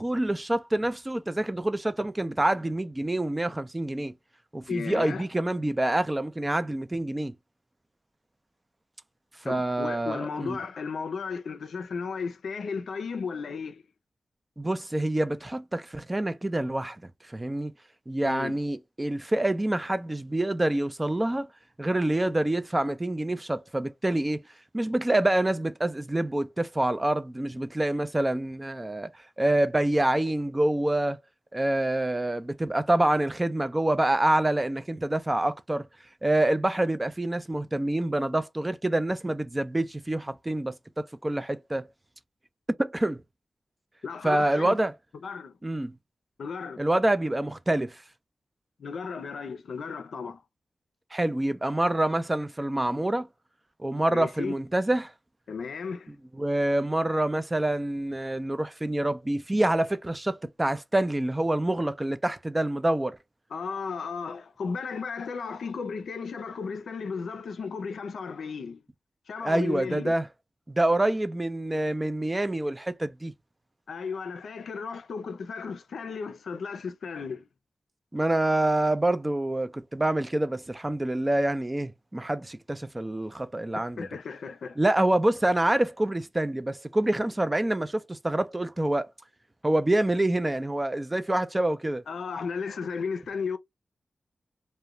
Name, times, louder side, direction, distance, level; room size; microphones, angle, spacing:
voice 1, 0.0-4.1 4.5-7.3 9.4-10.6 14.6-17.0 17.3-17.7 18.1-21.5 21.8-24.4 24.7-31.2 31.5-35.9 36.2-41.9 42.8-43.2 44.2-44.9 45.6-46.0 46.8-48.0 51.1-53.3 53.8-55.1 56.4-63.2 69.4-70.3 70.7-73.3 78.1-84.1 84.8-89.1 89.6-92.0, right 1 dB, 20° right, 0.4 m, -26 dB
voice 2, 4.7-5.2 9.4-13.8 18.2-18.6 44.0-44.8 45.2-45.5 46.4-46.8 48.8-50.4 54.1-54.6 55.5-56.2 63.5-68.8 69.3-70.2 73.9-77.5 83.8-84.8 92.1-93.6, left 5 dB, 90° left, 0.4 m, -34 dB
2.4 x 2.1 x 2.9 m
cardioid pair, 60°, 0 cm